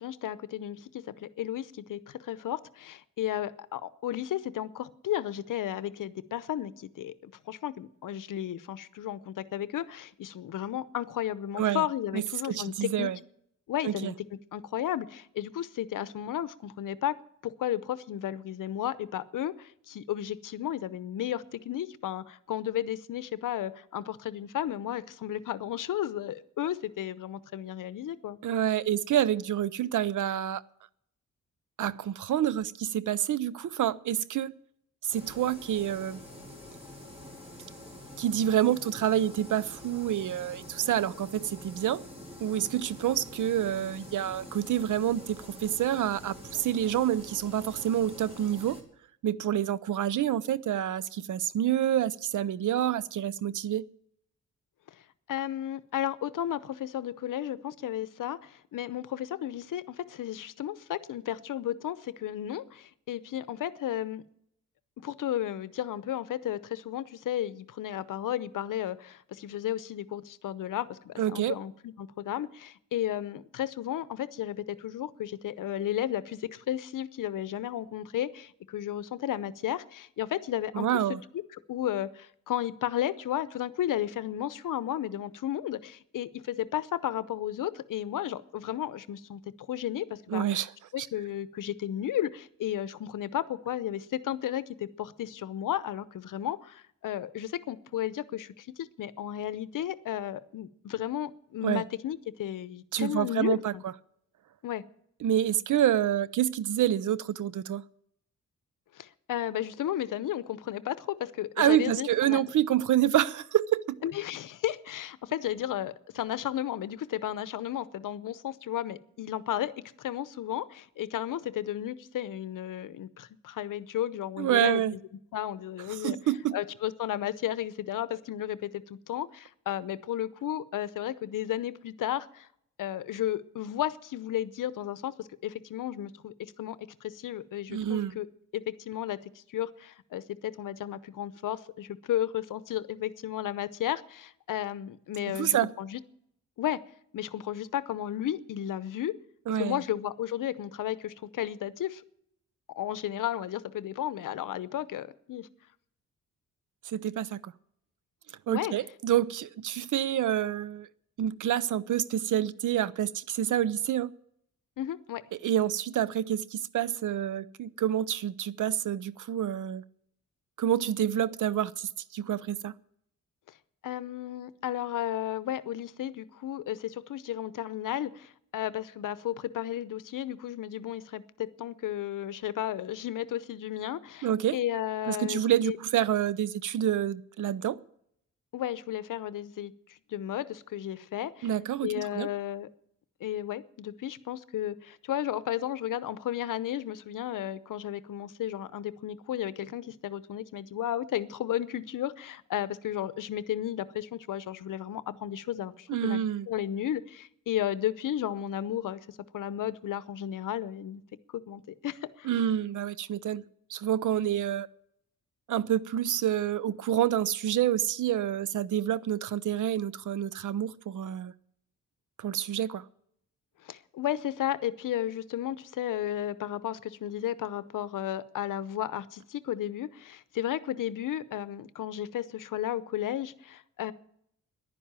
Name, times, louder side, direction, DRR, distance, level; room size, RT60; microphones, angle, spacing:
voice 1, 0.0-13.1 13.7-14.1 14.5-17.2 17.4-28.4 55.3-64.2 65.0-81.0 81.7-90.5 90.9-103.8 104.6-104.8 109.0-112.4 114.0-119.7 120.0-124.8 125.3-126.2 126.5-132.5 132.8-138.3 138.5-146.0 146.6-146.8 147.1-149.2 149.5-152.0 152.8-155.5 158.5-158.7 164.8-165.2 173.8-185.8 188.5-191.5 191.8-192.7 193.2-206.2 206.5-209.0 209.3-211.0 211.3-212.3 223.6-233.9, left 11 dB, 75° left, 16 dB, 0.8 m, -33 dB
voice 2, 12.5-13.2 13.8-14.1 28.4-30.6 31.8-34.5 35.0-36.2 38.2-42.0 42.4-48.8 49.2-53.8 71.2-71.5 80.7-81.2 90.3-90.7 91.0-91.1 101.6-101.8 102.9-103.9 105.2-107.8 111.6-114.0 124.4-124.9 125.9-126.6 137.7-138.1 145.3-145.7 149.5-149.8 156.9-157.5 158.5-160.9 161.2-164.1 165.4-169.8 170.6-172.7 184.2-184.6 185.1-187.8 191.4-192.3 205.9-206.5 212.2-213.4 213.7-214.7 215.5-221.3 222.2-222.8, right 11 dB, 65° right, 18 dB, 0.6 m, -28 dB
sound 1, 35.1-48.8, left 1 dB, 20° right, 3.9 m, -46 dB
11.0 x 10.0 x 8.8 m, 0.71 s
cardioid pair, 65°, 32 cm